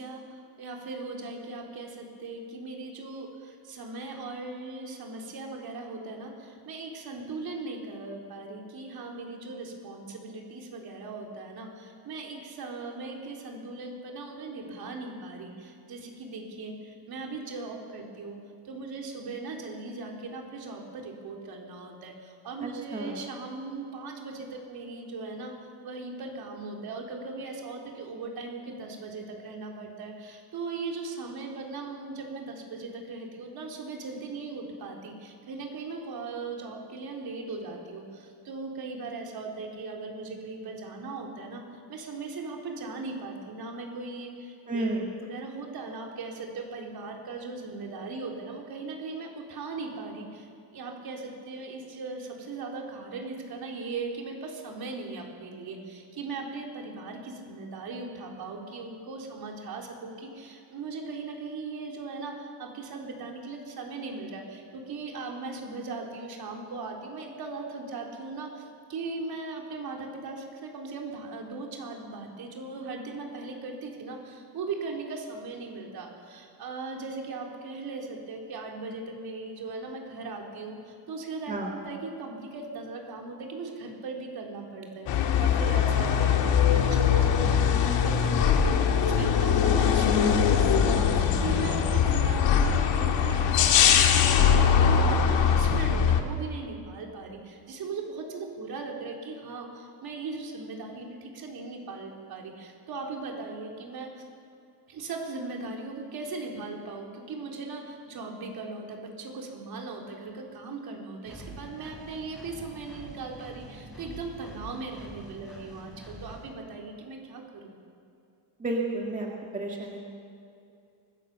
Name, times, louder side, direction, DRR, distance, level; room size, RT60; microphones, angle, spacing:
voice 1, 0.0-18.4 18.6-41.6 41.9-44.9 45.2-104.3 104.9-117.7, right 3 dB, 50° right, 0 dB, 3.8 m, -38 dB
voice 2, 22.6-23.2 44.7-45.2 81.5-81.7 118.6-120.1, right 2 dB, 15° right, -1 dB, 1.9 m, -32 dB
sound 1, 85.1-96.2, left 8 dB, 65° left, 1.9 m, -22 dB
Engine, 111.3-116.5, right 1 dB, ahead, 5.0 m, -46 dB
24.5 x 16.0 x 7.3 m, 2.5 s
cardioid pair, 155°, 46 cm